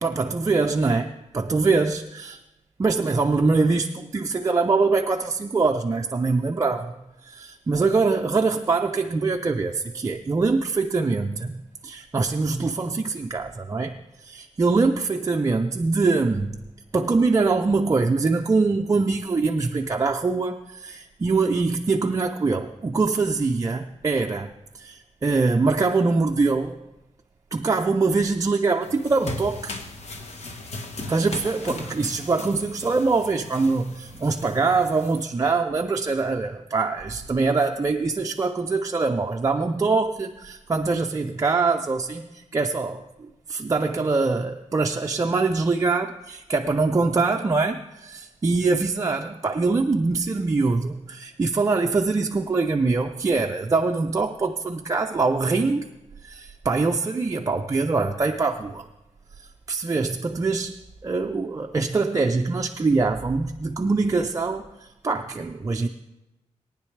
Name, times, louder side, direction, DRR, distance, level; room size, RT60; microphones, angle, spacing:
voice 1, 0.0-2.4 2.8-6.9 7.2-11.6 11.8-16.6 16.9-26.8 27.5-29.8 31.1-55.9 56.2-58.9 59.4-60.8 61.0-65.9, right 3 dB, 25° right, 2 dB, 0.4 m, -23 dB
sound 1, 28.8-35.2, left 2 dB, 65° left, 1.2 m, -38 dB
19.0 x 9.9 x 3.2 m, 0.97 s
wide cardioid pair, 175°, 12 cm